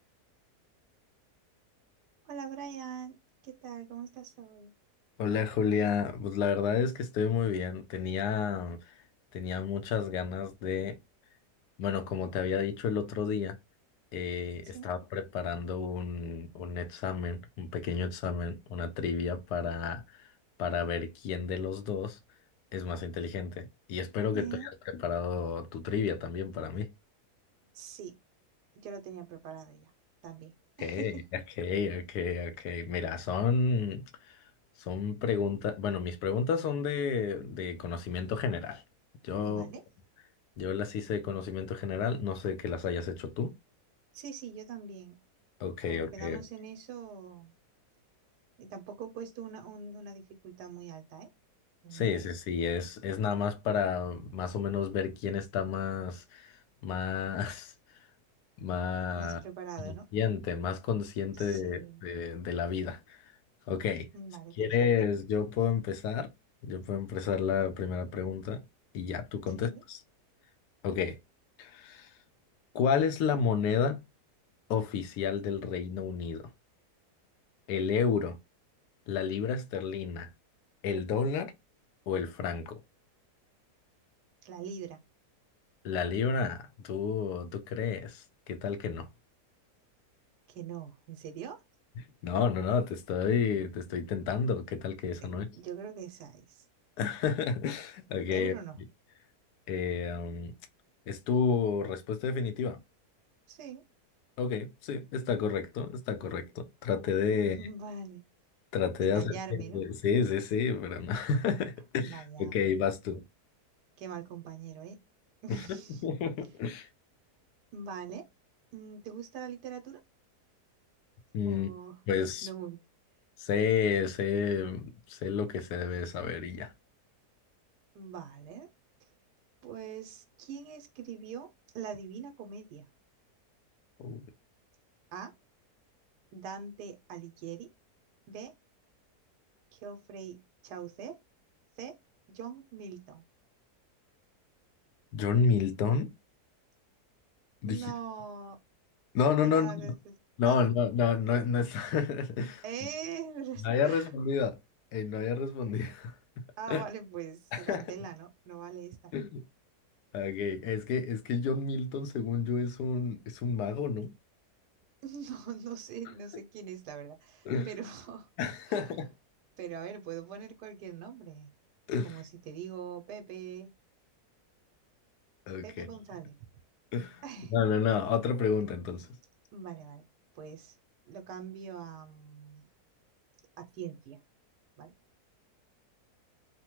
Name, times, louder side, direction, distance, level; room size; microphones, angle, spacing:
voice 1, 2.2-3.2 3.4-4.7 14.6-14.9 24.3-24.7 27.7-28.2 28.8-29.9 30.2-30.5 30.8-31.1 39.4-39.8 44.1-45.2 45.9-47.5 48.6-51.3 51.8-52.3 59.2-60.1 61.4-62.0 64.1-64.7 69.6-69.8 84.4-85.0 90.5-91.6 95.2-96.6 98.3-98.8 103.5-103.8 107.3-108.2 109.0-109.8 112.0-112.6 114.0-115.0 115.4-116.0 117.7-118.3 118.7-120.0 121.4-122.0 122.4-122.8 127.9-128.7 129.0-129.1 129.6-131.5 131.7-132.9 135.1-135.3 136.3-137.7 138.3-138.5 139.7-141.2 141.8-142.0 142.3-143.2 147.7-148.6 149.4-150.1 150.5-150.6 152.6-154.1 156.6-159.1 165.0-168.3 168.7-168.8 169.6-171.5 172.0-173.7 175.6-176.3 177.2-177.5 179.5-180.0 180.3-180.8 181.1-182.7 183.6-184.2 184.8-184.9, right 7 dB, 90° right, 1.2 m, -43 dB
voice 2, 5.2-8.8 9.3-11.0 11.8-13.6 14.1-20.3 20.6-22.2 22.7-26.9 30.8-34.4 34.8-38.8 39.2-39.6 40.6-43.5 45.6-46.4 51.9-57.7 58.6-59.4 59.8-63.2 63.7-64.1 64.6-66.3 66.6-68.6 68.9-70.0 70.8-71.2 71.6-72.1 72.7-74.0 74.7-76.5 77.7-78.4 79.1-80.3 80.8-81.5 82.1-82.8 85.8-89.1 92.2-95.5 97.0-98.5 99.7-100.5 101.1-102.8 104.4-107.6 108.7-109.3 109.7-113.2 115.5-116.9 121.3-121.7 122.1-122.5 123.4-126.7 134.0-134.2 145.1-146.1 147.6-147.8 149.1-149.9 150.4-152.6 153.6-154.6 154.9-156.1 156.7-156.8 157.5-157.8 159.1-159.4 160.1-164.1 167.5-167.7 168.4-169.1 171.9-172.2 175.5-175.9 176.9-177.2 177.5-179.1, left 6 dB, 80° left, 1.2 m, -31 dB
3.3 x 2.1 x 2.9 m
omnidirectional pair, 1.7 m